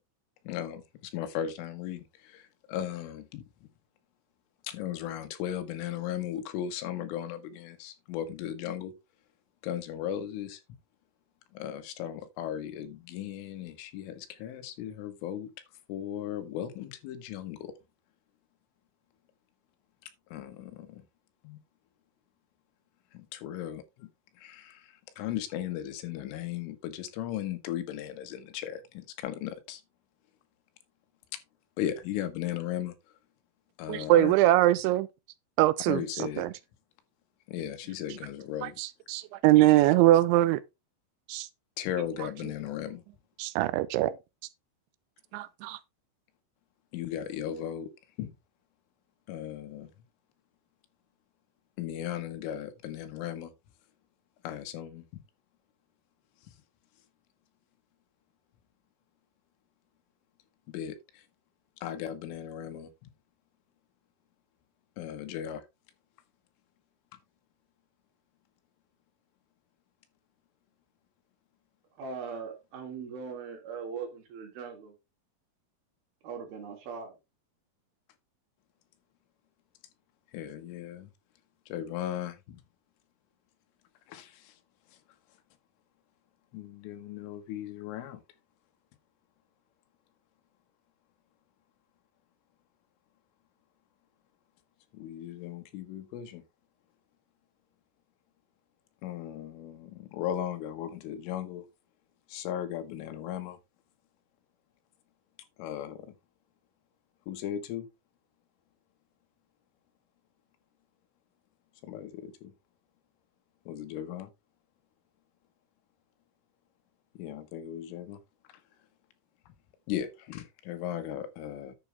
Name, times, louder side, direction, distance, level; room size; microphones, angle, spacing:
voice 1, 0.5-3.4 4.6-8.9 9.6-10.6 11.5-15.5 15.9-17.7 20.3-21.1 21.4-21.6 23.1-24.1 24.4-29.8 31.3-31.4 31.8-33.0 33.8-34.3 35.9-36.5 37.5-38.8 41.8-43.0 46.9-47.9 48.2-48.4 49.3-49.9 51.8-53.5 54.4-55.2 60.7-61.2 61.8-62.9 65.0-65.6 80.3-81.1 81.7-82.6 84.1-84.6 86.5-88.2 94.9-96.4 99.0-101.7 102.3-103.6 105.6-106.2 107.3-107.9 111.8-112.5 113.7-114.3 117.2-118.2 119.9-121.8, left 10 dB, 85° left, 3.9 m, -36 dB
voice 2, 33.9-35.1 35.6-36.0 36.4-36.5 38.8-40.6 41.3-41.5 43.4-44.1 45.3-45.8, right 15 dB, 80° right, 2.8 m, -22 dB
voice 3, 72.0-74.9 76.2-77.2, right 5 dB, 55° right, 4.6 m, -40 dB
11.0 x 7.4 x 3.4 m
omnidirectional pair, 5.6 m